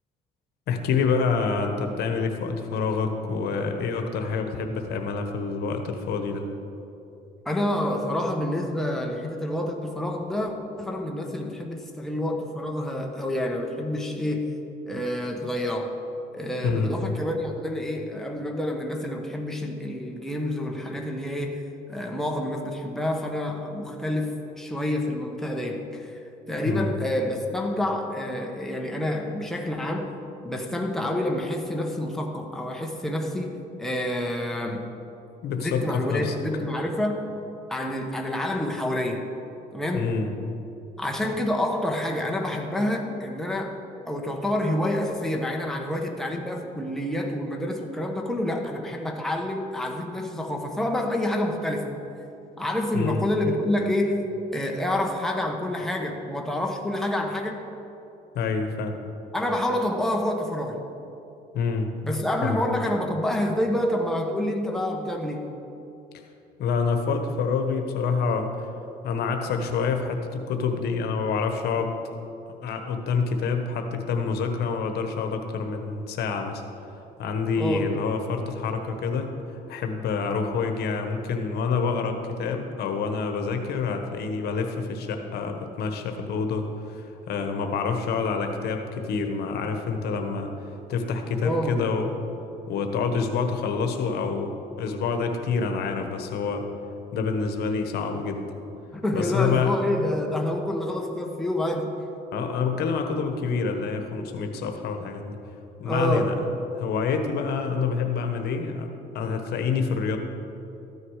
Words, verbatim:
احكي لي بقى، انت بتعمل ايه في وقت فراغك؟ وايه اكتر حاجة بتحب تعملها في الوقت الفاضي ده؟ انا صراحه بالنسبه لحته الوقت الفراغ ده، فانا من الناس اللي بتحب تستغل وقت فراغها قوي، يعني ما بتحبش ايه آه تضيعه. آه بالاضافه امم. كمان يعني انا ايه قبل ما ابدا، انا من الناس اللي ما بتحبش ال- الجيمز والحاجات اللي هي ايه آه معظم الناس بتحبها، فانا مختلف شويه في المنطقه دي تقريبا. امم. آه بستمتع، آه يعني انا بشكل عام بستمتع قوي لما احس نفسي مثقف، او احس نفسي آه زدت بتثقف معلومات، زدت نفسك. معرفه عن ال- عن العالم اللي حواليا. تمام. امم. عشان كده اكتر حاجه انا بحبها ان انا، او تعتبر هوايه اساسيه بعيدا عن هوايه التعليم بقى في الكليات والمدارس والكلام ده كله، لا انا بحب اتعلم، ازيد نفسي ثقافه سواء بقى في اي حاجه مختلفه. عارف المقوله اللي امم. بتقول لك ايه؟ آه، اعرف حاجه عن كل حاجه وما تعرفش كل حاجه عن حاجه. ايوه فعلا. انا بحاول اطبقها في وقت فراغي. امم. بس قبل ما اقول لك انا بطبقها ازاي بقى، طب ما تقول لي انت بقى بتعمل ايه؟ لا، انا في وقت فراغي بصراحة انا عكسك شوية في حتة الكتب دي. انا ما بعرفش اقعد قدام كتاب، حتى كتاب مذاكرة ما بقدرش اقعد اكتر من ساعة مثلا. عندي اه. اللي هو فرط حركة كده، احب اروح واجي. ممكن وانا بقرا الكتاب او وانا بذاكر هتلاقيني بلف في الشقة، بتمشى في الأوضة. أه ما بعرفش اقعد على كتاب كتير. ما عارف انت لما تفتح كتاب اه. كده و... وتقعد اسبوع تخلصه، او اسبوع ده كتير انا عارف، بس هو ده بالنسبة لي صعب جدا. بس انا لا اسبوع بقى، ايه ده ده احنا ممكن نخلص كتاب في يوم عادي. اه انا بتكلم عن الكتب الكبيره اللي هي خمسمائة صفحه والحاجات دي. ما اه. علينا. هواياتي بقى انا بحب اعمل ايه؟ انا هتلاقيني في الرياضه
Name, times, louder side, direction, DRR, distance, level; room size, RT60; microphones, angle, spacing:
voice 1, 0.7-6.5 16.6-16.9 26.6-26.9 35.4-36.3 39.9-40.3 52.9-53.2 58.3-59.0 61.5-61.9 62.4-62.6 66.6-68.7 69.0-72.0 72.6-76.6 77.2-79.3 79.7-87.0 87.3-90.5 90.9-92.2 92.7-96.7 97.1-98.5 99.1-99.7 102.3-105.4 105.8-106.3 106.8-108.9 109.1-110.2, left 5 dB, 70° left, 5 dB, 1.2 m, -27 dB
voice 2, 7.4-14.6 14.9-15.9 16.3-26.2 26.5-30.2 30.4-34.9 35.5-37.3 37.7-39.3 39.7-40.2 41.0-43.8 44.1-51.9 52.6-57.6 59.3-60.8 62.0-65.5 77.6-78.0 91.4-91.9 98.9-101.9 105.9-106.4, left 1 dB, ahead, 1 dB, 1.3 m, -28 dB
14.0 x 9.7 x 4.9 m, 2.9 s
cardioid pair, 110°, 17 cm